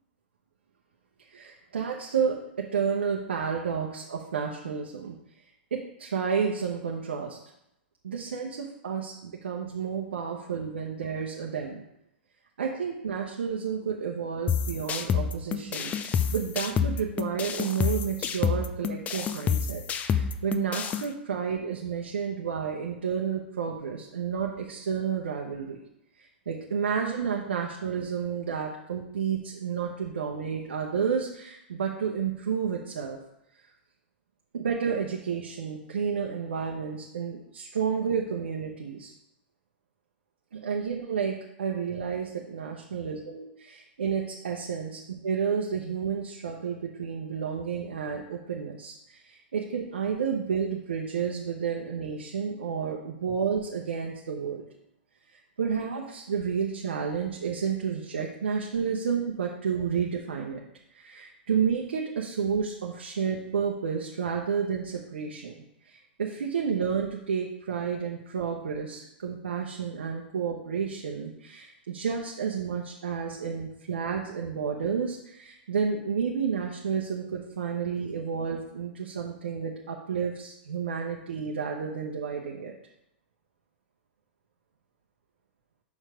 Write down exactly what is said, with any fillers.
That's the eternal paradox of nationalism. It thrives on contrast. The sense of us becomes more powerful when there's a them. I think nationalism could evolve beyond opposition, but that would require a more mature collective mindset, where national pride is measured by internal progress and not external rivalry. Like, imagine a nationalism that competes not to dominate others, but to improve itself. Better education, cleaner environments, and stronger communities. And you know, like I realize that nationalism, in its essence, mirrors the human struggle between belonging and openness. It can either build bridges within a nation or walls against the world. Perhaps the real challenge isn't to reject nationalism, but to redefine it, to make it a source of shared purpose rather than separation. If we can learn to take pride in progress, compassion, and cooperation just as much as in flags and borders, then maybe nationalism could finally evolve into something that uplifts humanity rather than dividing it.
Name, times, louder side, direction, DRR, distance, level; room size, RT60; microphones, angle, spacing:
voice 1, 1.3-5.2 5.7-7.4 8.0-11.8 12.6-25.8 26.2-33.2 34.5-39.1 40.5-43.4 43.7-44.9 45.2-54.7 55.3-60.6 60.9-65.6 65.9-82.7, right 6 dB, 80° right, 0 dB, 0.8 m, -31 dB
sound 1, 14.5-21.1, left 7 dB, 25° left, 0.5 m, -29 dB
5.9 x 4.6 x 5.0 m, 0.82 s
hypercardioid pair, 110°, 6 cm